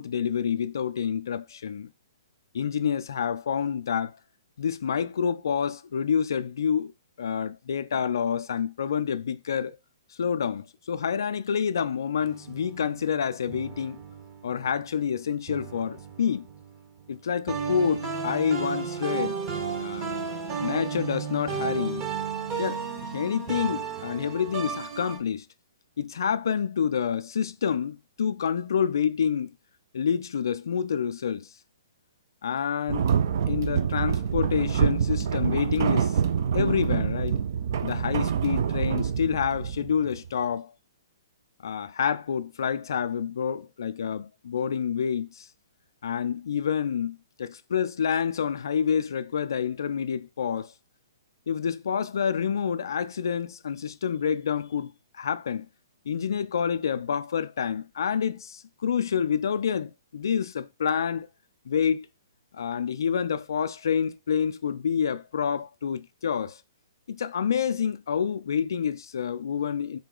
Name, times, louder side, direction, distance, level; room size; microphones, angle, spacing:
voice 1, 0.0-1.9 2.5-4.1 4.6-6.9 7.2-9.8 10.2-14.0 14.4-16.5 17.1-19.4 19.8-20.1 20.6-22.1 22.6-25.5 26.0-29.5 29.9-31.5 32.4-33.1 33.5-36.2 36.5-37.4 37.8-40.7 41.6-45.5 46.0-50.7 51.5-55.7 56.1-61.3 61.7-62.1 62.5-66.6 67.1-70.0, left 7 dB, 65° left, 0.3 m, -28 dB
sound 1, 12.2-14.8 15.5-17.0 17.5-25.2, right 6 dB, 30° right, 0.9 m, -34 dB
sound 2, 32.9-40.3, right 7 dB, 55° right, 0.4 m, -26 dB
3.7 x 2.3 x 3.7 m
figure-of-eight pair, 125°, 2 cm